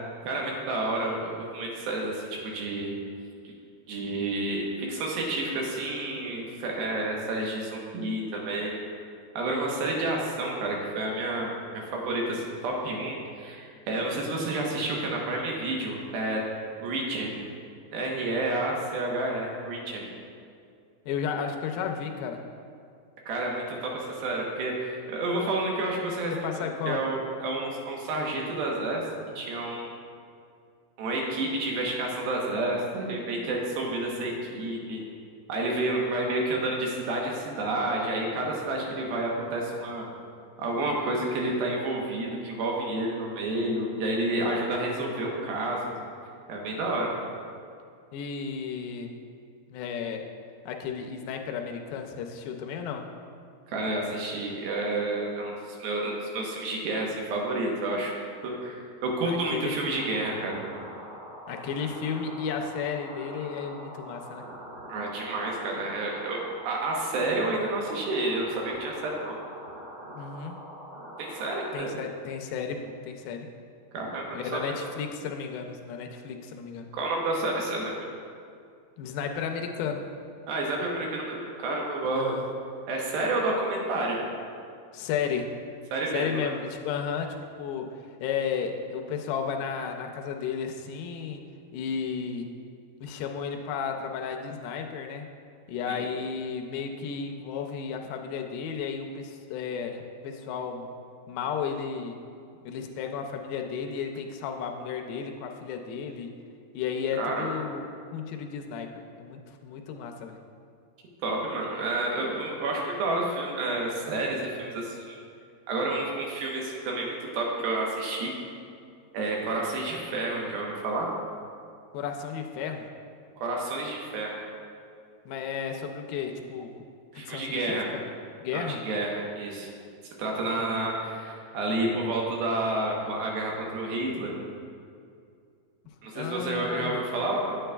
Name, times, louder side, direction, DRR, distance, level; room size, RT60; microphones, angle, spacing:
voice 1, 0.2-2.9 3.9-8.7 9.4-16.4 16.8-17.4 17.9-20.1 23.3-29.0 29.4-29.9 31.0-35.0 35.5-40.1 40.6-45.9 46.5-47.1 53.7-58.1 58.4-60.6 64.9-69.4 71.2-71.9 73.9-74.9 76.9-78.0 80.5-82.3 82.9-84.2 85.9-86.5 95.9-96.0 107.1-107.5 111.2-115.2 115.7-118.4 119.1-121.1 123.4-124.3 127.1-127.9 128.5-129.7 130.2-134.4 136.0-137.6, right 2 dB, 75° right, -1 dB, 2.8 m, -30 dB
voice 2, 21.1-22.4 26.4-27.1 48.1-49.1 49.7-50.2 50.7-53.0 59.2-59.8 61.5-64.4 70.2-70.6 71.7-73.5 74.3-76.9 79.0-80.0 82.1-82.4 84.9-85.5 86.1-91.4 91.7-92.5 93.0-95.3 95.7-100.9 101.3-102.2 102.7-106.3 106.7-107.8 108.1-108.9 109.2-110.4 121.9-122.9 125.3-126.8 127.2-128.0 128.4-128.8 130.6-130.9 136.2-137.0, left 6 dB, 80° left, 4 dB, 2.4 m, -33 dB
sound 1, 59.9-71.8, right 1 dB, 50° right, 1.2 m, -44 dB
9.2 x 8.8 x 2.3 m, 2.3 s
omnidirectional pair, 4.4 m